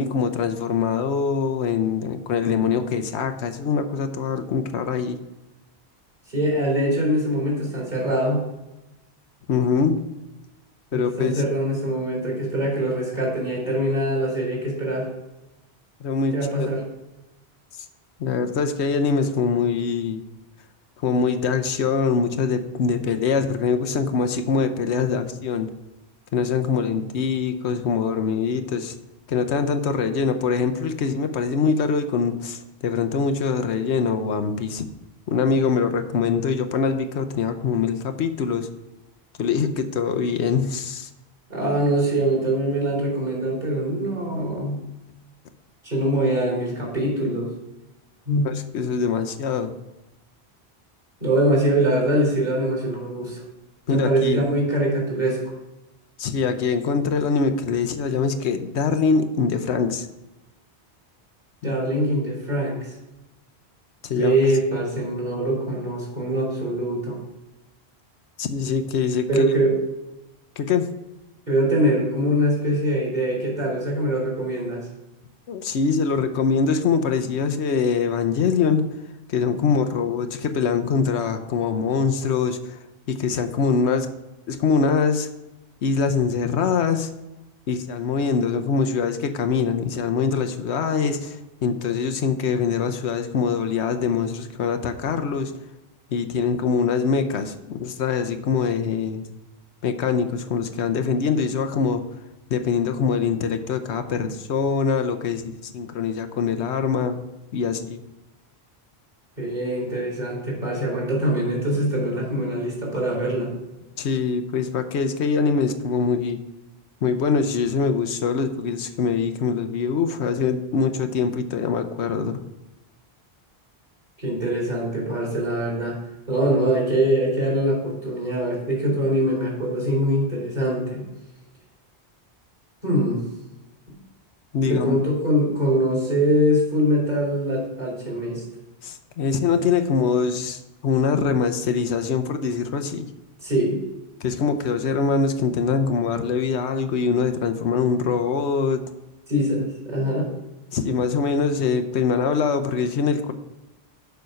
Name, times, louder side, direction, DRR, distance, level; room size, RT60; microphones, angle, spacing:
voice 1, 0.0-5.2 9.5-10.0 10.9-11.3 16.0-16.7 18.2-20.2 21.0-25.7 26.3-28.9 29.3-34.9 35.3-38.7 39.4-41.1 48.4-49.7 53.9-54.5 56.2-60.1 61.6-61.7 64.0-64.3 68.4-69.4 70.6-70.9 75.5-78.8 79.3-82.8 83.1-84.1 84.5-85.3 85.8-87.1 87.7-95.5 96.1-99.3 99.8-102.0 102.5-107.2 107.5-108.0 114.0-116.4 117.0-122.4 134.5-135.0 138.8-143.1 144.2-148.8 150.7-153.3, left 5 dB, 90° left, 9 dB, 1.0 m, -23 dB
voice 2, 6.3-8.5 10.9-15.1 16.3-16.8 41.5-44.8 45.8-47.5 48.2-48.5 51.2-53.4 53.9-55.5 61.6-62.9 64.1-67.2 69.3-69.8 71.5-74.9 109.4-113.5 124.2-126.0 126.3-131.0 132.8-133.2 134.6-138.4 143.4-143.8 149.3-150.3, right 1 dB, 45° right, -3 dB, 3.1 m, -23 dB
6.9 x 5.3 x 6.3 m, 1.0 s
omnidirectional pair, 1.1 m